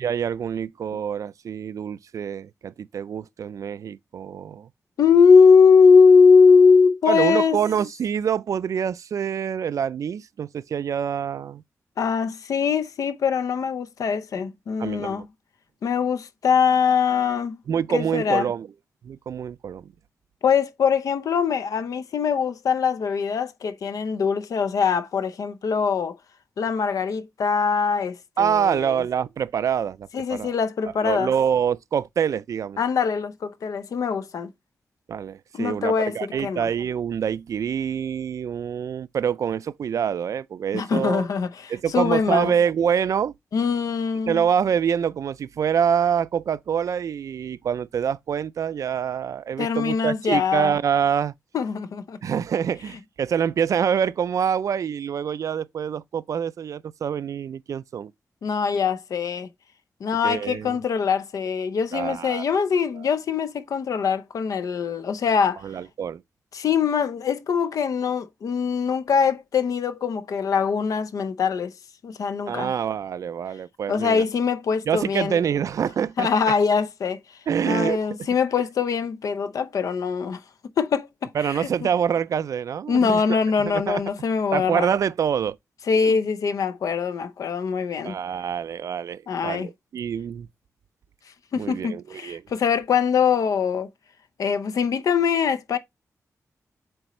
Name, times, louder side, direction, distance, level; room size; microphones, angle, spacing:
voice 1, 0.0-4.7 7.1-11.6 14.8-15.2 17.7-18.7 19.0-19.9 28.4-30.5 31.0-32.8 35.1-41.3 41.7-43.3 44.3-51.3 52.2-58.1 60.2-60.8 61.9-62.4 63.0-63.1 65.6-66.2 72.5-74.2 74.9-76.3 77.5-78.1 81.3-83.2 83.6-84.0 84.5-85.6 86.0-86.2 88.0-90.5 91.6-92.4, right 8 dB, 65° right, 0.4 m, -26 dB
voice 2, 5.0-7.6 12.0-15.3 15.8-17.6 17.9-18.5 20.4-26.2 26.6-29.0 30.1-31.3 32.8-34.5 35.5-36.7 40.7-42.5 43.5-44.4 49.6-50.8 51.5-52.2 58.4-59.5 60.0-65.6 66.5-71.7 72.0-72.7 73.9-75.4 76.2-77.2 77.6-80.4 80.8-81.9 82.9-84.9 85.9-88.1 89.3-89.7 91.5-93.9 94.4-95.8, left 6 dB, 75° left, 0.7 m, -22 dB
7.8 x 4.2 x 3.1 m
wide cardioid pair, 175°, 6 cm